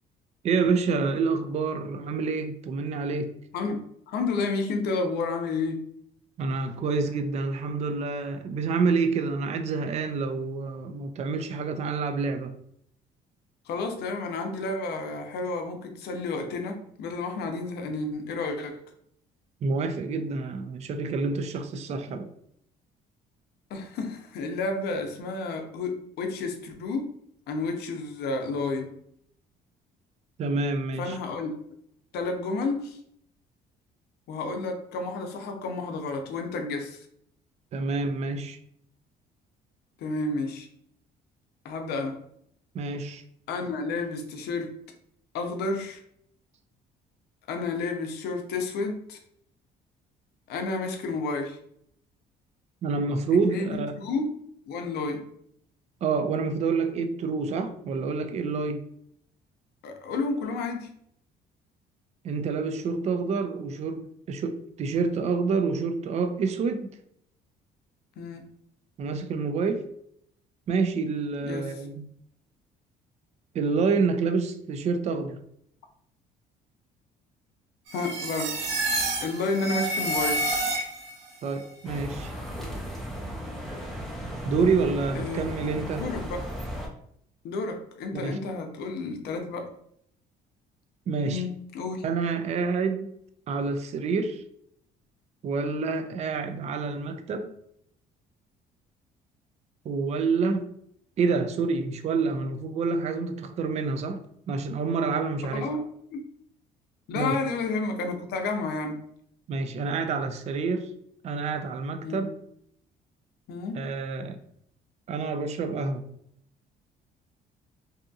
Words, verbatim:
ايه يا باشا، ايه الاخبار؟ عامل ايه؟ طمني عليك. الحمد الحمد لله يا ميك، انت إيه الاخبار؟ عامل ايه؟ انا كويس جدا الحمد لله. بتعمل ايه كده؟ انا قاعد زهقان. لو آه، ما بتعملش حاجه تعالى نلعب لعبه. خلاص تمام، انا عندي لعبه حلوه ممكن تسلي وقتنا بدل ما احنا قاعدين زهقانين. ايه رايك؟ موافق جدا. أنا شكلي كلمت الشخص الصح بقى. اللعبه اسمها which is true and which is uh, lie. تمام فانا ماشي. هقول ثلاث جمل وهقول لك كم واحده صح وكم واحده غلط وانت تجس. تمام ماشي. تمام ماشي. هبدا انا. ماشي. انا لابس تيشيرت اخضر. انا لابس شورت اسود. انا ماسك الموبايل. انا المفروض اتنين اه true one lie. آه، وانا المفروض اقول لك ايه الترو صح ولا اقول لك ايه اللاي؟ قولهم كلهم عادي. انت لابس شورت اخضر وشورت شو... تيشيرت اخضر وشورت أ- اسود مم. وماسك الموبايل. ماشي. يس. اللاي انك لابس تيشيرت اخضر. ها غلط. اللاين ان انا ماسك الموبايل. طيب ماشي. دوري ولا ال- هتكمل انت؟ دورك بقى. دورك انت انت ماشي هتقول تلاتة بقى. ماشي. مم. قول. انا قاعد على السرير ولا قاعد على المكتب ولا ايه ده؟ سوري مش ولا، هو المفروض بقول لك حاجه انت تختار منها صح؟ عشان اول مره العبها مش عارفها. اه لا ماشي. عادي ولا يهمك، انا كنت هجمع يعني. ماشي انا قاعد على السرير، انا قاعد على مم. المكتب. مم. آه انا بشرب قهوه.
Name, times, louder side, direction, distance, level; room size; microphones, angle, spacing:
voice 1, 0.4-3.3 6.4-12.5 19.6-22.3 30.4-31.2 37.7-38.6 42.7-43.2 52.8-53.9 56.0-58.8 62.2-66.9 69.0-69.8 70.7-72.1 73.5-75.4 81.4-82.3 84.4-86.0 88.1-88.4 91.1-91.4 92.0-93.1 93.5-94.4 95.4-97.5 99.8-100.7 101.2-104.2 104.5-105.7 107.1-107.4 109.5-110.9 111.2-112.3 113.7-114.4 115.1-116.1, right 4 dB, 40° right, 0.4 m, -28 dB
voice 2, 3.5-5.8 13.7-18.8 23.7-27.1 27.5-28.9 31.0-31.5 32.1-33.0 34.3-37.1 40.0-40.7 41.6-42.2 43.5-44.7 45.3-46.0 47.5-49.2 50.5-51.6 53.5-53.7 53.9-54.3 54.7-55.2 59.8-60.9 68.2-68.4 71.4-71.8 77.9-78.6 79.2-80.5 85.1-85.5 86.0-86.5 87.4-89.7 91.2-92.0 105.5-106.2 107.1-109.0 112.0-112.3 113.5-113.9, left 3 dB, 75° left, 0.6 m, -31 dB
sound 1, 77.9-81.2, right 2 dB, 85° right, 0.7 m, -29 dB
sound 2, 81.8-86.9, equal, ahead, 0.6 m, -36 dB
2.7 x 2.6 x 2.3 m
cardioid pair, 110°, 17 cm